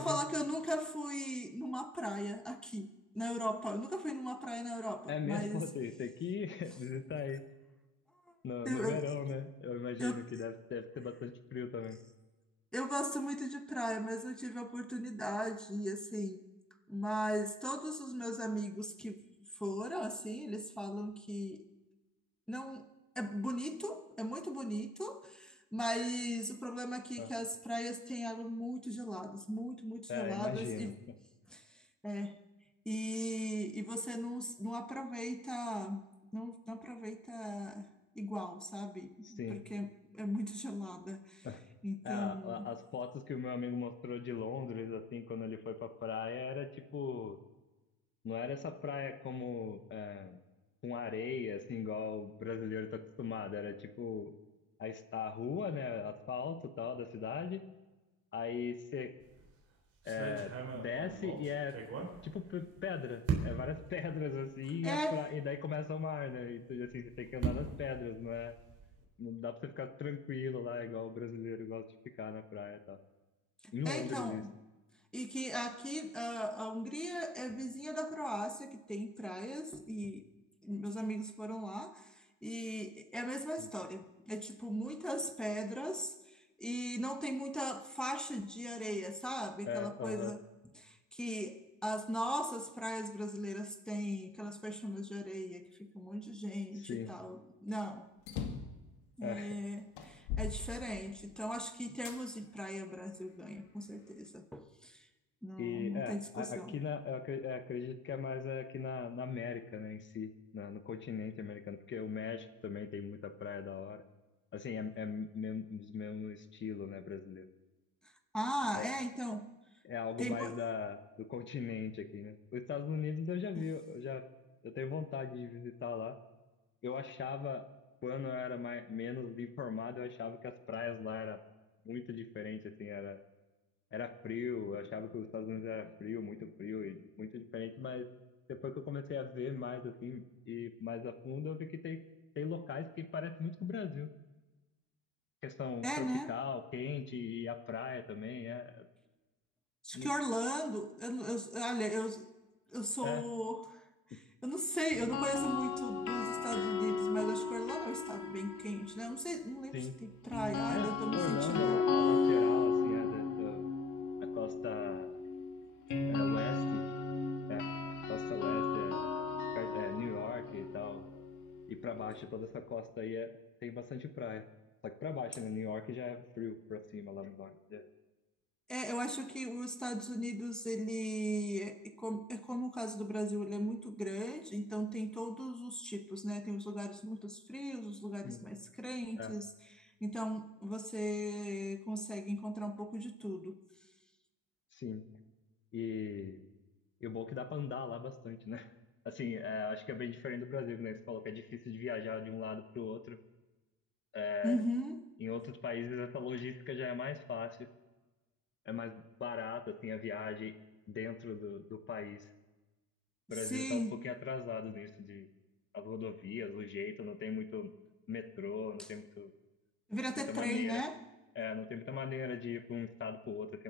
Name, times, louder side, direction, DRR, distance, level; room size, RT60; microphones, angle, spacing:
voice 1, 0.0-5.6 8.6-9.0 10.0-10.4 12.7-16.4 16.9-19.2 19.6-21.6 22.5-22.9 23.2-31.0 31.5-31.6 32.0-32.4 32.8-37.9 38.1-41.5 41.8-42.7 64.8-65.2 73.6-74.5 75.1-80.2 80.6-82.1 82.4-86.1 86.6-90.4 90.8-98.1 99.2-105.0 105.4-106.8 118.3-119.5 120.2-120.6 123.5-123.6 145.8-146.3 149.8-152.3 152.7-153.8 154.1-161.8 178.7-189.5 189.8-193.6 204.4-205.0 213.3-213.9 218.8-218.9 219.9-221.0, equal, ahead, 5 dB, 1.0 m, -38 dB
voice 2, 5.1-7.4 8.4-12.0 27.2-27.3 30.1-30.9 39.2-39.6 41.4-41.6 42.0-47.4 48.2-50.4 50.8-54.3 54.8-57.7 58.3-59.1 60.0-61.8 62.2-68.5 69.2-71.8 72.2-73.0 73.7-74.4 83.6-83.7 89.7-90.4 96.8-97.1 99.2-99.5 105.6-114.0 114.5-117.5 118.7-118.9 119.8-124.3 124.6-126.2 126.8-127.6 128.0-131.4 131.8-133.2 133.9-138.1 138.5-142.0 142.4-144.1 145.4-148.9 149.9-150.1 153.0-153.2 154.1-154.2 159.7-159.9 160.7-163.6 164.2-165.2 166.1-166.9 167.5-167.7 168.1-169.2 169.5-171.0 171.7-174.5 174.8-177.9 188.2-188.4 189.2-189.3 194.7-195.0 195.7-196.4 197.0-198.7 199.0-203.2 204.1-204.7 205.2-207.7 208.7-210.6 210.9-212.3 213.3-215.3 215.7-217.7 218.1-219.3 220.2-220.8 221.3-223.6, left 6 dB, 30° left, 11 dB, 1.0 m, -40 dB
sound 1, 59.2-59.5 60.0-62.8 63.3-63.8 64.5-64.6 65.0-65.1 66.7-69.0, right 5 dB, 40° right, 3.9 m, -39 dB
sound 2, 98.2-98.8 99.4-99.5 100.0-101.4 102.0-102.2 102.9-104.0, left 6 dB, 80° left, 2.2 m, -40 dB
sound 3, 154.9-159.1 160.3-172.2, left 4 dB, 50° left, 2.2 m, -35 dB
24.0 x 12.0 x 3.9 m, 1.1 s
cardioid pair, 135°, 38 cm